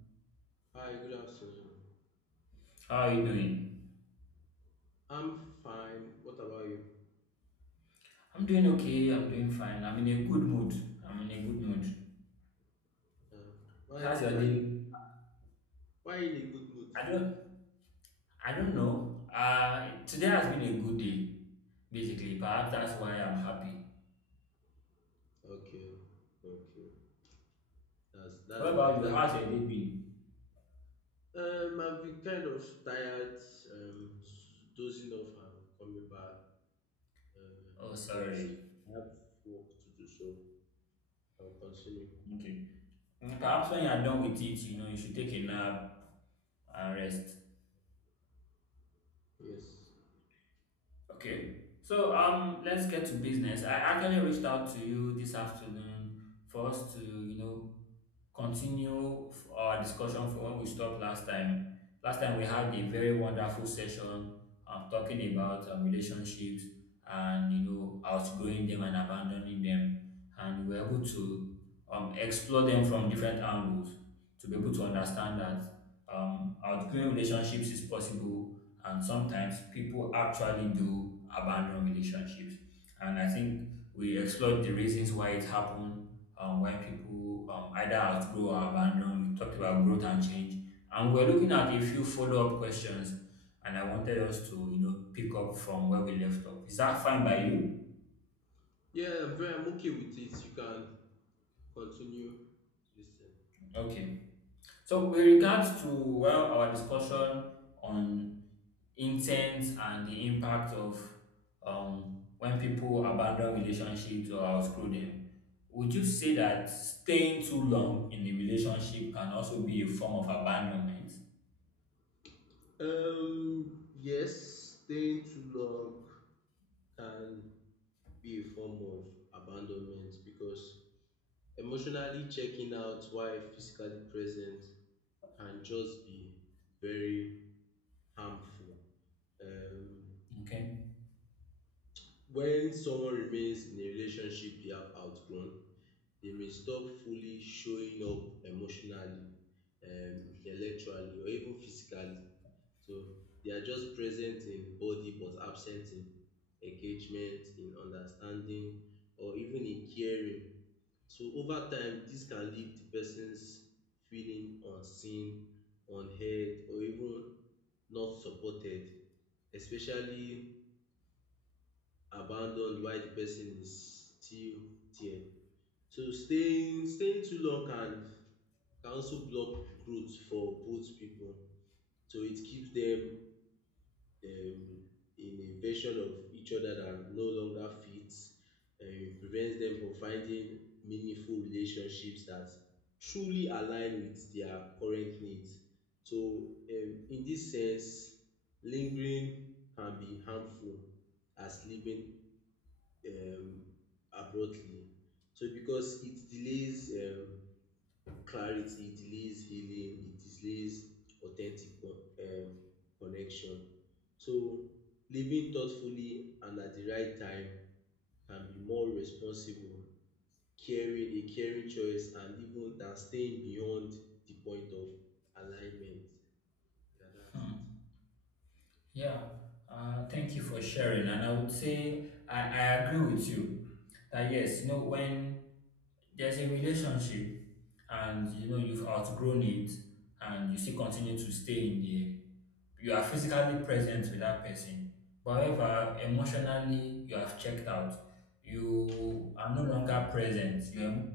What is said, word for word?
Hi, good afternoon. How are you doing? I'm fine. What about you? I'm doing okay. I'm doing fine. I'm in a good mood. I'm in a good mood. Uh, why, How's your why, day? why in a good mood I today? don't. I don't know. Uh, today has been a good day. Basically, perhaps that's why I'm happy. Okay, okay. That's that's What nice. about you? That's How's your day been? um. I've been kind of tired. Um, s- dozing off and coming back. Um, Oh, but sorry. I have work to do, so I'll continue. Okay. Mm, Perhaps when you're done with it, you know, you should take a nap and rest. Yes. Okay. So um, let's get to business. I actually reached out to you this afternoon for us to, you know, continue f- our discussion from when we stopped last time. Last time we had a very wonderful session um, talking about um, relationships and you know outgrowing them and abandoning them, and we were able to um, explore them from different angles to be able to understand that um, outgrowing relationships is possible, and sometimes people actually do abandon relationships. And I think we explored the reasons why it happened, um, why people um, either outgrow or abandon. We talked about growth and change, and we're looking at a few follow-up questions. And I wanted us to, you know, pick up from where we left off. Is that fine by you? Yeah, I'm very. I'm okay with it. You can continue. Listen. Okay. So, with regards to well, our discussion on intent and the impact of um, when people abandon relationships or outgrow them, would you say that staying too long in a relationship can also be a form of abandonment? Um. Yes, staying too long can be a form of abandonment because emotionally checking out while physically present can just be very harmful. Um, Okay. when someone remains in a relationship they have outgrown, they may stop fully showing up emotionally, um, intellectually, or even physically. So they are just present in body but absent in engagement, in understanding, or even in caring. So over time dis can leave the persons feeling unseen, unheard, or even not supported, especially abandoned while the person is still there. So staying staying too long can can also block growth for both people. So it keeps them um in a version of each other that no longer fits. um It prevents them from finding meaningful relationships that truly align with their current needs. So um in this sense, lingering can be harmful as leaving um abruptly. So because it delays um clarity, it delays healing, it delays authentic con um connection. So living thoughtfully and at the right time can be more responsible, caring a caring choice, and even than staying beyond the point of alignment. Yeah, that's it. Yeah, uh, thank you for sharing. And I would say I, I agree with you that yes, you know, when there's a relationship and you know you've outgrown it and you still continue to stay in there, you are physically present with that person. But however, emotionally you have checked out. You are no longer present. You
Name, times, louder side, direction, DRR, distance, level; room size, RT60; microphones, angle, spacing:
voice 1, 0.7-1.8 5.1-6.9 13.3-14.7 16.0-17.0 25.4-26.2 26.4-27.4 28.1-29.3 31.3-36.4 37.3-37.8 38.1-38.4 38.9-39.1 39.4-40.4 41.4-42.1 49.4-50.1 98.9-100.9 101.8-102.4 102.9-103.4 122.2-126.2 127.0-127.5 128.2-130.7 131.6-134.7 135.4-136.3 136.8-137.3 138.2-138.8 139.4-140.2 142.0-145.6 146.2-149.3 149.8-152.2 152.9-153.1 153.4-156.1 156.6-158.8 159.2-160.4 161.1-163.6 164.1-165.4 165.9-167.3 167.9-168.9 169.5-170.4 172.1-175.3 175.9-178.2 178.8-181.4 182.1-183.2 184.2-184.8 185.2-188.5 188.8-192.6 193.0-195.6 196.0-198.1 198.6-199.4 199.8-200.8 201.4-202.1 203.0-203.6 204.1-204.9 205.4-207.4 208.3-210.9 211.2-212.6 213.0-213.6 214.2-214.6 215.1-217.6 218.3-219.9 220.6-224.0 224.3-224.9 225.3-226.0 227.0-227.6 248.9-249.2, left 3 dB, 20° left, 1 dB, 0.4 m, -41 dB
voice 2, 2.9-3.8 8.3-12.1 14.0-15.0 16.9-17.4 18.4-21.4 21.9-23.9 28.6-30.0 37.8-38.6 42.3-42.7 43.2-45.9 46.7-47.3 51.1-51.5 51.9-56.2 56.5-57.7 58.3-61.7 62.0-64.3 64.7-66.7 67.0-70.1 70.3-71.5 71.9-73.9 74.4-75.7 76.1-78.4 78.8-82.6 83.0-83.6 83.9-86.0 86.4-90.6 90.9-93.2 93.6-97.7 103.6-104.3 104.6-108.3 109.0-111.1 111.6-112.1 112.4-115.3 115.7-121.2 140.3-140.8 208.1-208.2 227.3-227.7 228.9-229.4 229.7-233.6 234.1-235.4 236.1-237.4 237.9-239.8 240.2-242.3 242.8-244.9 245.2-248.0 248.4-251.0, left 3 dB, 40° left, 4 dB, 0.7 m, -33 dB
3.7 x 2.2 x 2.8 m, 0.79 s
hypercardioid pair, 65°, 34 cm